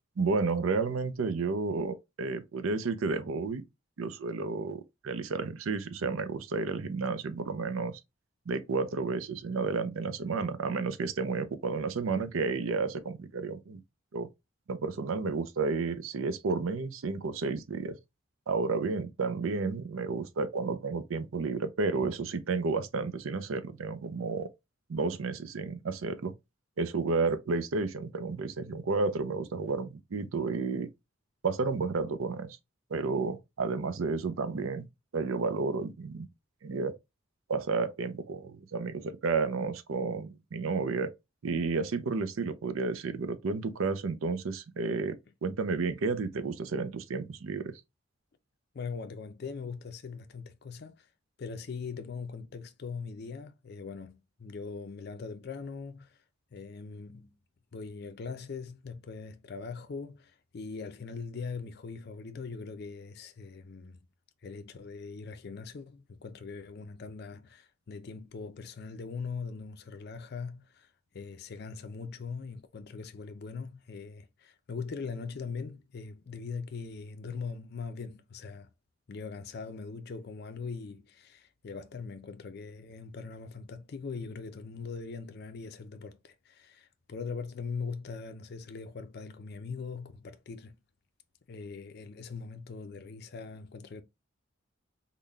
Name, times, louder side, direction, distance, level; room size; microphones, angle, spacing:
voice 1, 0.2-3.6 4.0-8.0 8.5-13.8 14.1-14.3 14.7-18.0 18.5-24.5 24.9-26.3 26.8-30.9 31.4-32.6 32.9-34.9 35.1-36.3 36.6-36.9 37.5-41.1 41.4-47.8, right 4 dB, 80° right, 0.5 m, -31 dB
voice 2, 48.7-51.1 51.4-56.2 56.5-57.3 57.7-64.0 64.4-78.7 79.1-90.8 91.5-94.0, left 5 dB, 50° left, 0.4 m, -41 dB
3.8 x 2.2 x 3.3 m
head